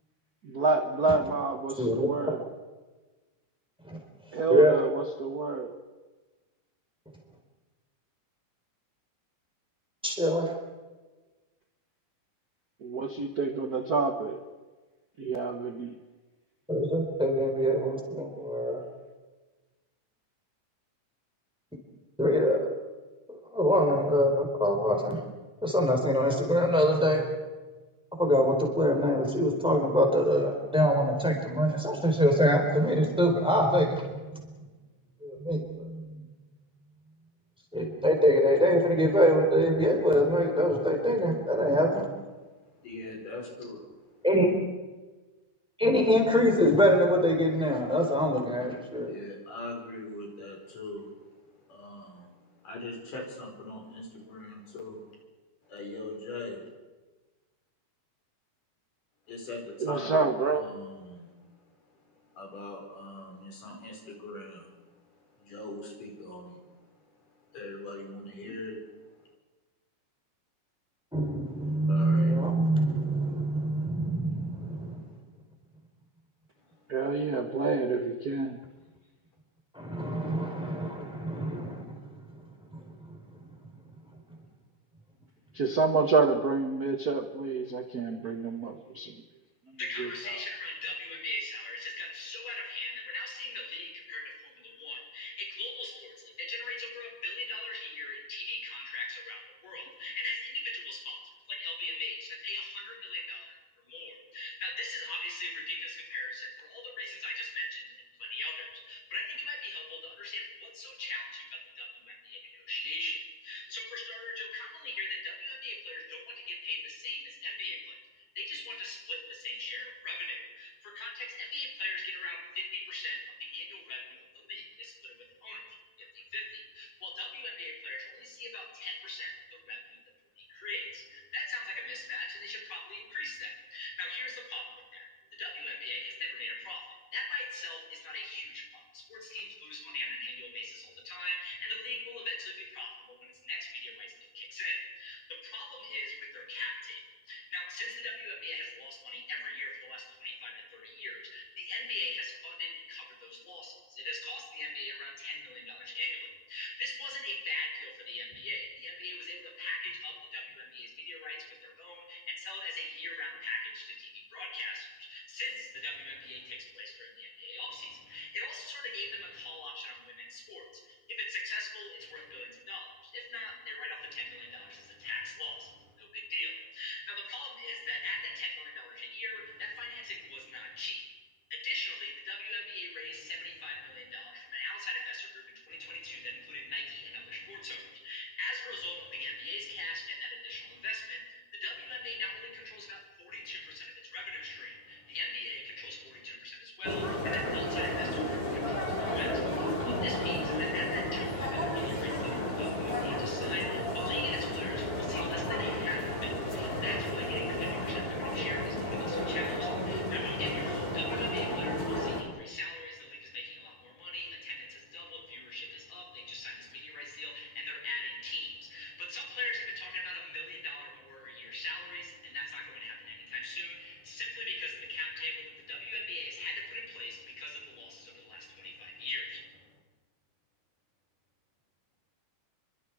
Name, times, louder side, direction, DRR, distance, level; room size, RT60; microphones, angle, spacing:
voice 1, 0.4-2.4 4.3-5.7 12.8-14.4 15.2-15.9 59.8-60.6 76.9-78.6 85.5-89.1 90.0-90.1, right 4 dB, 60° right, 6 dB, 0.9 m, -28 dB
voice 2, 1.8-2.3 3.9-4.0 4.5-4.7 10.0-10.5 16.7-18.8 22.2-22.7 23.3-25.2 25.6-27.3 28.2-34.4 35.2-36.2 37.7-42.1 44.2-44.5 45.8-49.1 71.1-75.0 79.7-82.0 82.8-83.2, equal, ahead, 1 dB, 4.3 m, -25 dB
voice 3, 42.8-43.8 49.0-51.1 51.7-52.3 52.6-55.2 55.6-56.7 59.3-60.1 60.5-61.4 62.3-64.8 65.4-66.6 67.5-68.8 71.9-72.4 89.8-103.6 103.8-125.2 125.4-125.7 126.1-130.0 130.4-135.1 135.4-181.1 181.5-229.4, left 2 dB, 85° left, 1 dB, 6.6 m, -40 dB
sound 1, 196.8-212.2, left 1 dB, 25° left, 5.3 m, -33 dB
30.0 x 24.0 x 4.9 m, 1.2 s
omnidirectional pair, 3.6 m